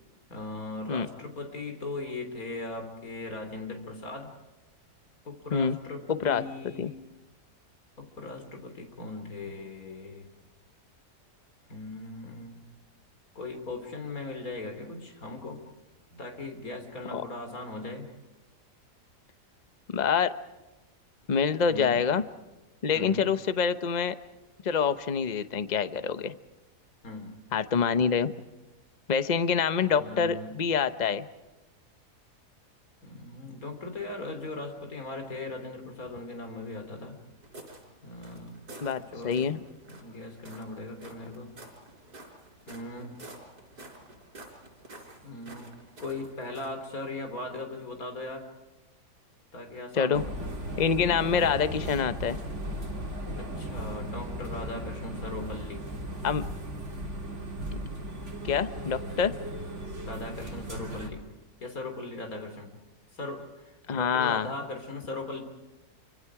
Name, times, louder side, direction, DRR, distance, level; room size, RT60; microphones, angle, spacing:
voice 1, 0.3-4.3 5.3-7.0 8.0-10.3 11.7-12.6 13.4-15.6 16.1-18.1 21.7-22.0 22.9-23.3 27.0-27.3 29.8-30.5 33.0-37.2 38.0-38.7 39.0-39.4 39.9-41.5 42.7-43.2 45.2-45.7 46.0-48.5 49.5-50.3 53.4-56.0 60.0-61.2 61.6-62.8 63.1-65.4, left 2 dB, 60° left, 6 dB, 3.9 m, -39 dB
voice 2, 6.1-6.4 6.8-6.9 17.1-17.2 19.9-20.3 21.3-22.2 22.8-24.2 24.6-26.3 27.5-28.3 29.1-31.3 38.8-39.0 39.2-39.6 49.9-50.2 50.8-52.4 56.2-56.4 58.4-59.3 63.9-64.5, left 6 dB, 30° left, 11 dB, 0.9 m, -26 dB
sound 1, 37.4-46.8, right 2 dB, 70° right, 4.8 m, -50 dB
sound 2, 50.1-61.1, right 1 dB, 45° right, 3.7 m, -37 dB
28.0 x 25.0 x 4.8 m, 1.1 s
omnidirectional pair, 1.7 m